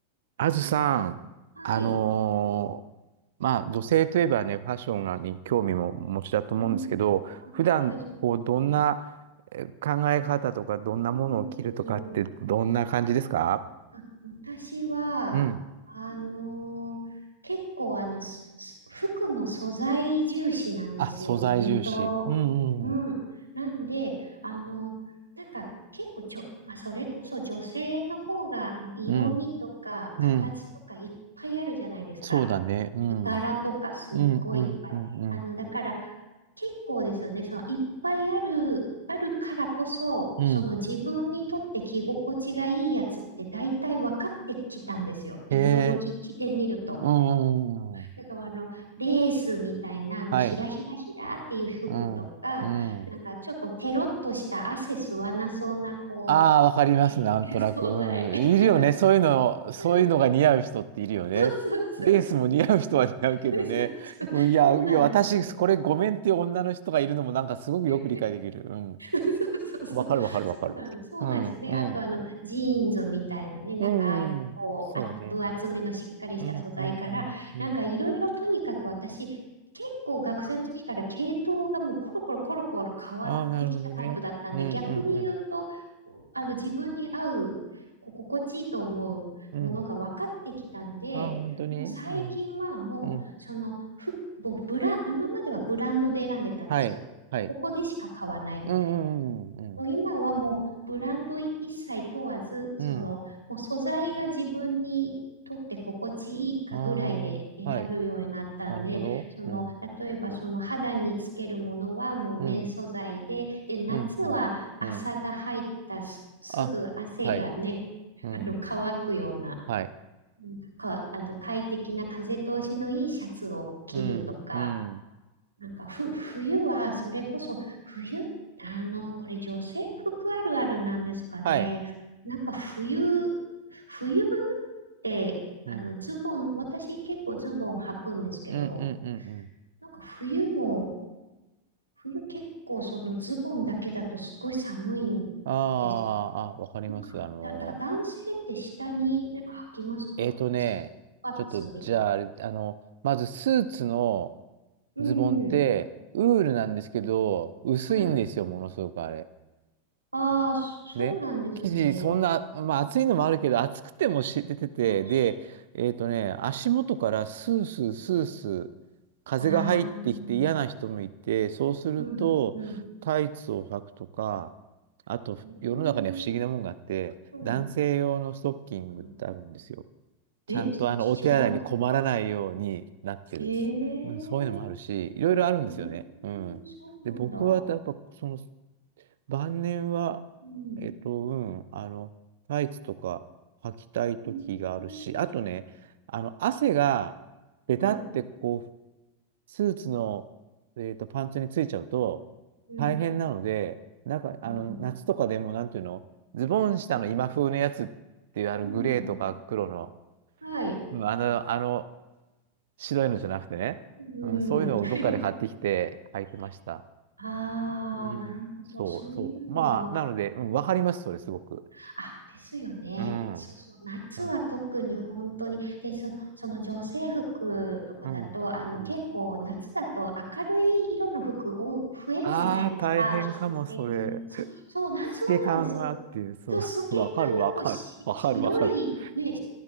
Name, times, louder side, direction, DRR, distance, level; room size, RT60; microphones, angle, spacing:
voice 1, 0.4-1.2 1.6-2.8 3.4-8.0 8.2-9.1 9.5-13.7 15.3-15.6 21.0-23.0 29.1-29.4 30.2-30.5 32.2-33.4 34.1-35.5 40.4-40.7 45.5-46.0 47.0-48.1 50.3-50.6 51.9-52.2 52.6-53.1 56.3-61.5 62.0-69.0 69.9-70.7 71.2-72.0 73.8-74.6 74.9-75.3 76.4-77.7 83.2-84.2 84.5-85.3 89.5-89.8 91.1-92.4 93.0-93.2 96.7-97.1 97.3-97.5 98.6-99.8 102.8-103.1 106.7-107.9 108.7-109.7 112.4-112.7 113.9-114.4 114.8-115.1 116.5-116.7 117.2-117.4 118.2-118.5 119.7-119.9 123.9-125.0 131.4-131.7 135.7-135.9 138.5-139.5 145.5-147.8 150.2-150.9 151.5-152.8 153.0-154.3 155.0-155.9 156.1-159.3 161.0-161.2 161.6-168.7 169.3-172.5 173.1-173.8 174.2-174.5 175.1-177.1 177.4-179.8 180.5-183.5 184.0-186.6 187.0-188.0 188.2-188.4 189.3-190.2 190.8-192.1 192.5-193.2 193.6-195.6 196.1-197.1 197.7-198.6 199.5-200.2 200.8-202.2 202.8-203.8 204.1-206.0 206.3-207.9 208.4-209.9 210.9-211.9 212.8-213.8 214.2-215.3 215.6-216.8 218.0-218.3 218.8-221.6 223.0-223.5 224.2-224.3 228.0-228.3 228.8-228.9 232.2-234.5 235.3-236.6 236.9-237.8 238.1-238.7, right 11 dB, 60° right, 15 dB, 0.6 m, -27 dB
voice 2, 1.6-1.9 6.5-6.9 7.8-8.0 11.1-12.2 13.0-13.3 14.2-15.4 15.9-17.0 17.4-22.2 22.8-23.2 23.5-24.1 24.4-24.9 25.4-25.7 25.9-30.5 30.9-31.1 31.4-32.4 33.2-34.9 35.3-36.1 36.6-46.0 46.4-47.0 48.2-56.4 57.4-58.9 59.8-60.1 61.3-62.1 63.5-63.8 64.2-65.4 67.9-68.2 69.0-69.9 70.2-74.3 74.6-79.4 79.7-83.3 83.9-85.8 86.1-87.5 88.0-89.3 89.6-91.3 91.7-93.1 93.4-96.8 97.6-98.7 99.8-103.2 103.5-105.1 105.5-117.7 118.2-119.6 120.4-124.7 125.6-128.3 128.6-131.8 132.2-133.3 133.7-134.6 135.0-135.3 135.7-138.8 139.8-140.9 142.0-145.3 145.8-145.9 146.9-147.1 147.4-150.1 150.5-150.6 151.2-151.8 154.9-155.5 157.9-158.1 160.1-162.0 164.8-165.2 168.0-168.2 169.4-170.5 172.0-172.2 172.5-172.8 175.4-176.3 177.3-177.6 179.0-179.1 180.5-180.7 181.3-181.5 181.9-182.0 183.4-184.6 185.6-185.9 186.2-187.6 190.4-190.8 194.2-195.1 197.8-197.9 202.7-202.9 204.4-205.0 208.6-209.1 210.4-210.8 214.0-215.1 217.2-219.9 221.7-233.1 233.7-234.4 234.7-235.9 236.5-237.8 238.3-239.4, right 3 dB, 85° right, 0 dB, 3.4 m, -32 dB
27.0 x 14.0 x 2.4 m, 1.1 s
figure-of-eight pair, 90°, 0 cm